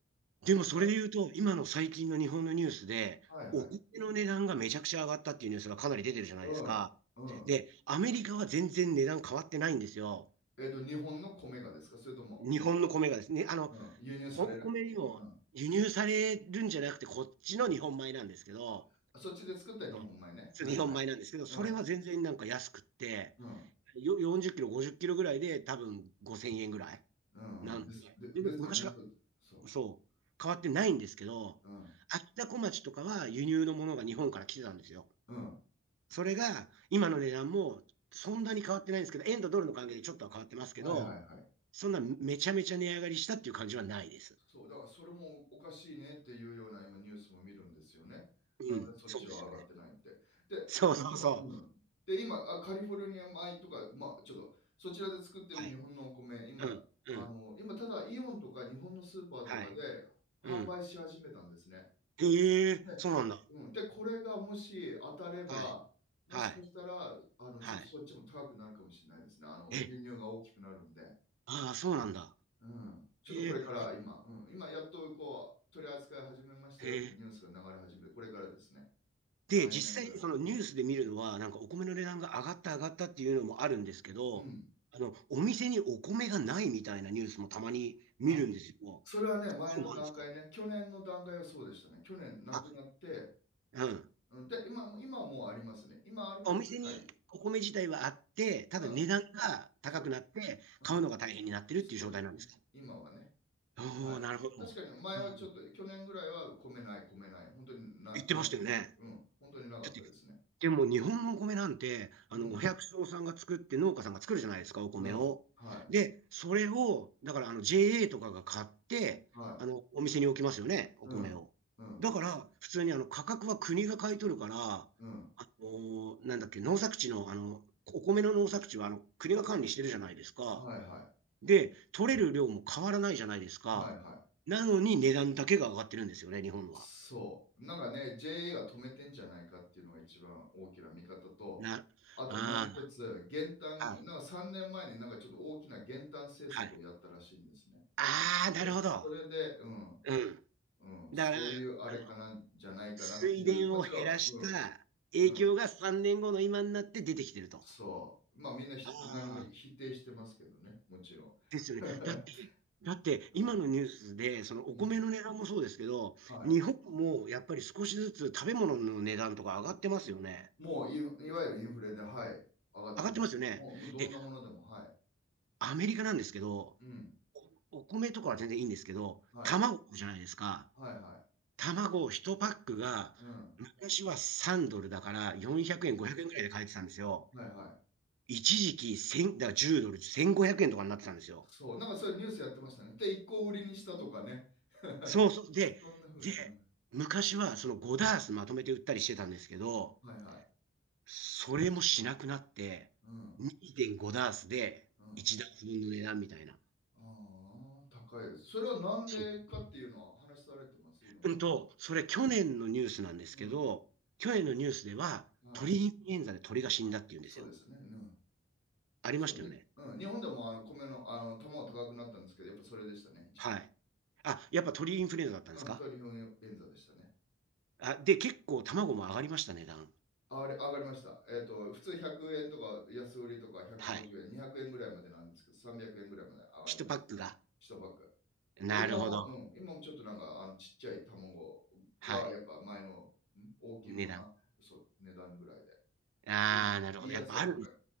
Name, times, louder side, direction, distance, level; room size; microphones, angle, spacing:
voice 1, 0.4-3.2 3.5-6.9 7.4-10.3 12.4-13.8 14.3-15.2 15.5-18.8 20.6-22.7 23.0-23.3 23.9-27.0 27.6-28.9 29.6-30.0 30.4-31.5 32.1-35.0 36.1-37.8 38.1-41.1 41.7-44.3 48.6-49.6 50.7-51.4 55.6-55.7 56.6-56.8 57.1-57.3 59.5-59.7 60.4-60.7 62.2-63.4 65.5-65.6 66.3-66.6 67.6-67.9 69.7-69.9 71.5-72.3 73.3-73.5 76.8-77.1 79.5-84.5 84.9-89.0 89.8-90.0 92.5-92.6 93.7-94.1 96.5-97.0 97.3-102.4 103.8-104.7 105.2-105.3 108.1-108.9 109.9-110.0 110.6-115.4 115.9-119.2 119.6-121.4 122.0-124.9 125.6-130.6 131.4-133.9 134.5-136.9 141.6-141.8 142.3-142.7 143.8-144.0 146.5-146.7 148.0-149.0 150.0-150.4 151.1-151.6 151.9-152.0 153.0-154.8 155.1-157.6 158.9-159.4 161.5-161.8 162.1-162.2 162.8-170.5 173.0-174.2 175.6-176.7 177.4-179.2 179.4-180.7 181.6-183.1 183.6-187.2 188.3-191.4 195.1-195.8 196.2-196.5 196.9-199.9 201.1-202.9 203.4-204.8 205.2-206.6 211.2-213.8 214.2-215.2 215.5-217.4 219.0-219.6 223.4-223.7 224.2-225.8 227.8-229.9 233.8-234.0 236.7-237.4 238.6-239.2 242.0-242.2 243.9-244.2 246.3-247.7, right 7 dB, 85° right, 0.3 m, -34 dB
voice 2, 3.3-3.7 6.4-6.8 7.2-7.5 10.6-12.4 13.7-14.7 15.1-15.3 19.1-21.0 21.5-21.7 23.4-23.6 27.3-29.0 29.4-29.6 31.6-31.9 35.3-35.6 40.8-41.4 44.5-48.2 48.6-50.8 51.1-51.6 52.1-54.5 54.8-56.8 57.1-60.0 60.4-61.8 62.8-62.9 63.5-65.8 66.3-71.1 72.6-78.8 79.5-80.2 80.4-80.5 84.3-84.6 88.3-88.4 89.0-93.3 94.3-97.0 98.8-99.0 99.9-100.0 100.8-101.0 102.0-102.4 102.7-103.2 103.9-104.2 104.6-108.4 109.0-110.3 112.3-112.6 115.0-115.3 115.6-115.8 119.3-119.6 121.0-121.3 121.8-122.0 125.0-125.2 130.5-131.0 133.7-134.1 136.7-141.6 142.2-147.8 148.6-148.7 149.0-149.9 150.8-154.5 155.2-155.4 157.6-158.1 158.3-161.3 161.7-162.5 163.3-163.5 164.7-164.9 166.3-166.5 170.6-172.4 172.7-173.2 173.5-174.9 176.8-177.1 179.3-179.5 180.7-181.2 183.2-183.5 187.3-187.7 191.5-194.4 194.7-195.1 195.8-196.6 200.0-200.4 203.0-203.4 205.0-205.2 206.9-211.3 213.3-213.6 215.4-215.7 217.3-218.1 219.2-219.5 219.8-223.6 225.5-227.1 230.3-236.9 237.6-237.9 238.7-243.1 243.3-244.3 244.6-245.6 246.5-246.7 247.0-247.7, left 2 dB, 70° left, 3.8 m, -44 dB
9.7 x 7.6 x 2.3 m
head